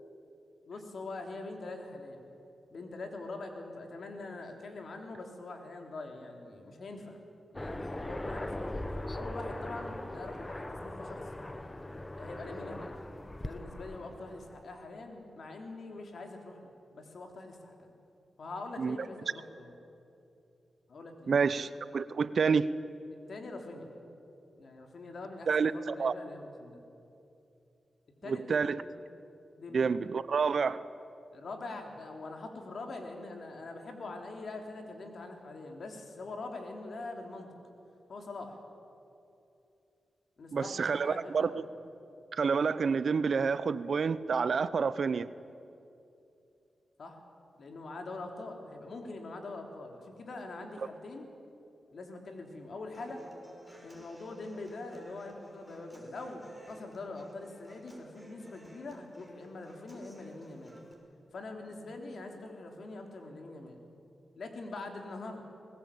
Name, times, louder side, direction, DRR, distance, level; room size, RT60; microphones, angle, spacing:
voice 1, 0.7-2.3 2.7-7.2 7.5-11.2 12.1-12.9 13.4-16.6 16.9-17.9 18.4-19.8 20.9-21.3 23.3-23.9 24.6-26.8 28.2-28.7 29.6-29.8 31.3-37.6 38.1-38.6 40.4-41.6 47.0-47.2 47.6-51.3 51.9-53.3 53.8-60.8 61.3-63.8 64.4-65.4, left 2 dB, 70° left, 3 dB, 3.5 m, -43 dB
Aircraft, 7.6-14.6, left 1 dB, 20° left, 1.0 m, -40 dB
voice 2, 21.3-22.7 25.5-26.1 28.3-28.8 29.7-30.8 40.5-41.6 42.3-45.3, right 5 dB, 65° right, 16 dB, 0.7 m, -28 dB
Human voice / Acoustic guitar, 52.9-60.9, right 1 dB, 5° left, 5.9 m, -54 dB
21.5 x 19.5 x 8.5 m, 2.7 s
cardioid pair, 55°, 0 cm